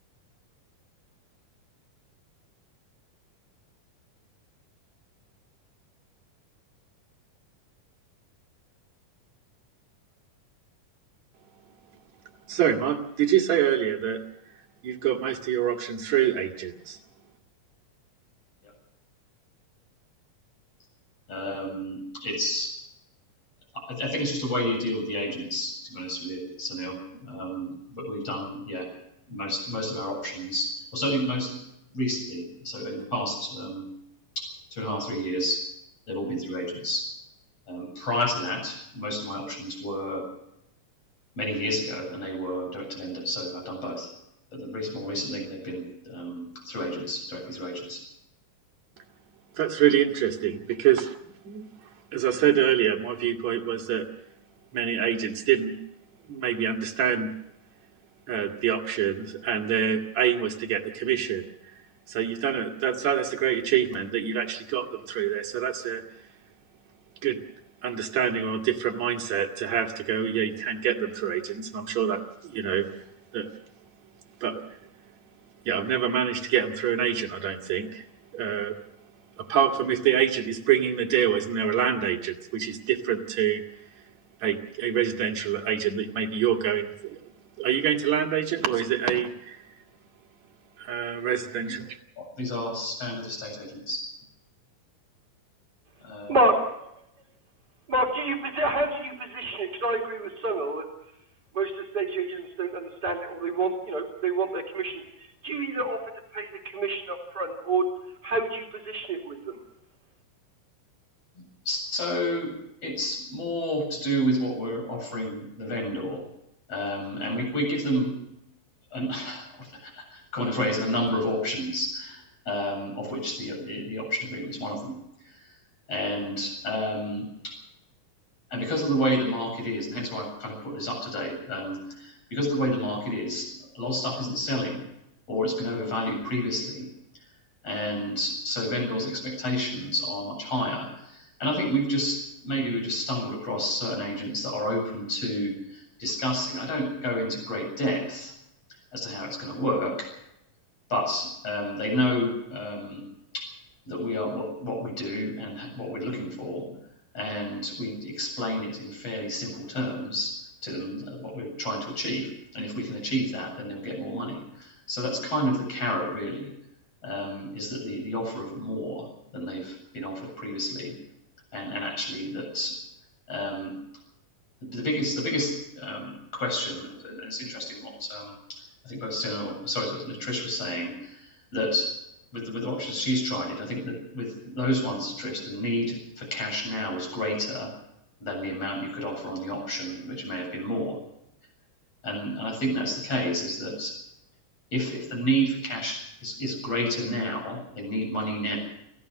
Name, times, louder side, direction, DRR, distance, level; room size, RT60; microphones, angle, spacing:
voice 1, 12.5-14.2 14.8-17.0 49.6-51.1 51.4-51.7 52.1-54.0 54.7-55.7 56.3-57.3 58.3-61.4 62.1-66.0 67.2-67.4 67.8-72.9 73.3-73.5 74.4-74.8 75.7-78.1 78.3-78.8 79.4-83.6 84.4-87.2 87.6-89.6 90.8-91.8, right 9 dB, 60° right, 2 dB, 3.2 m, -26 dB
voice 2, 21.3-22.8 23.7-28.9 29.3-31.6 31.9-33.9 34.4-35.7 36.1-37.1 37.7-40.2 41.4-44.1 44.5-48.0 91.7-91.8 92.2-94.1 96.0-96.4 111.4-112.5 112.8-116.3 116.7-118.2 118.9-125.0 125.2-125.6 125.9-127.6 128.5-134.8 135.3-136.9 137.6-148.3 148.9-150.1 150.9-153.0 153.3-153.5 153.9-156.8 157.1-160.4 160.6-166.5 167.0-169.1 169.3-170.9 171.5-172.8 173.3-173.8 174.6-181.9 182.3-187.7 188.2-191.0 192.0-194.0 194.7-198.6, equal, 45° left, 1 dB, 9.2 m, -30 dB
voice 3, 97.9-100.8 101.5-105.0 105.4-106.0 106.3-107.8 108.2-109.6, right 2 dB, 30° right, 0 dB, 4.3 m, -28 dB
29.0 x 15.0 x 6.5 m, 0.80 s
omnidirectional pair, 3.8 m